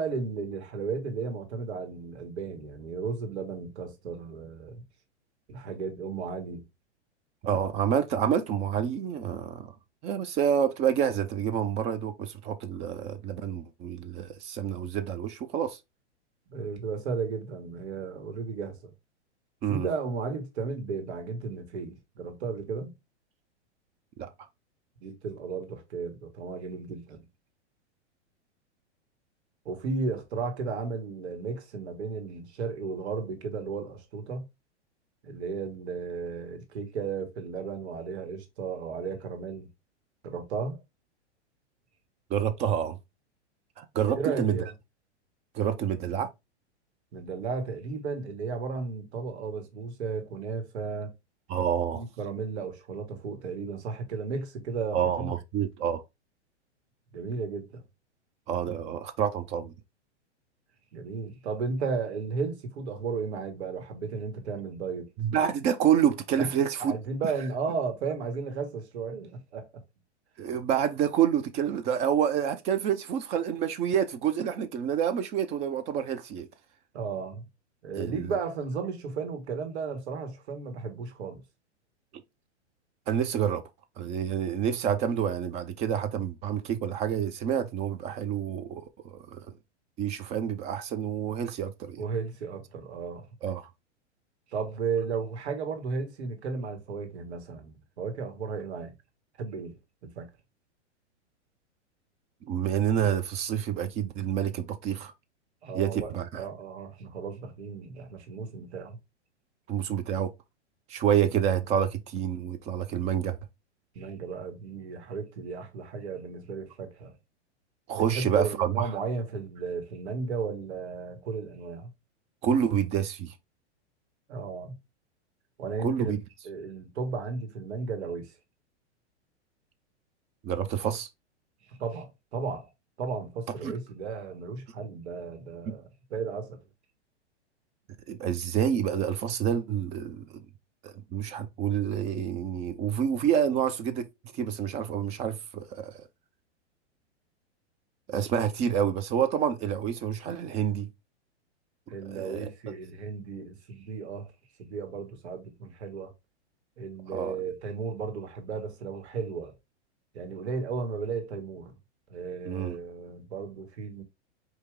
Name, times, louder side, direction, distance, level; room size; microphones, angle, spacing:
voice 1, 0.0-4.8 5.5-6.6 16.5-18.9 19.7-22.9 25.0-27.2 29.6-34.5 35.2-39.7 40.2-40.8 44.1-44.7 47.1-51.1 51.9-55.4 57.1-57.8 60.9-65.1 66.4-66.5 66.8-69.7 76.9-77.5 77.8-81.4 92.0-93.3 94.5-98.9 99.4-100.3 105.6-109.0 113.9-117.1 118.0-121.9 124.3-124.8 125.6-126.1 126.4-128.3 131.7-132.7 133.0-135.8 136.1-136.6 151.9-154.3 154.6-156.1 156.8-159.5 160.1-161.7 162.1-164.0, right 5 dB, 70° right, 1.6 m, -34 dB
voice 2, 7.4-9.7 10.0-15.8 19.6-19.9 24.2-24.3 42.3-43.0 43.8-44.6 45.5-46.3 51.5-52.0 54.9-56.0 58.5-59.7 65.2-67.0 70.4-76.5 78.0-78.3 83.1-83.6 84.0-89.5 90.0-92.0 93.4-93.7 102.5-105.1 105.7-106.4 109.7-110.3 110.9-113.4 117.9-118.9 122.4-123.3 125.8-126.2 130.4-131.1 133.6-133.7 135.7-135.8 138.1-140.4 140.8-144.1 144.3-146.0 148.1-150.9 152.1-152.5 157.1-157.4 162.4-162.8, right 9 dB, 20° right, 0.4 m, -28 dB
4.5 x 2.8 x 3.6 m
hypercardioid pair, 120°, 35 cm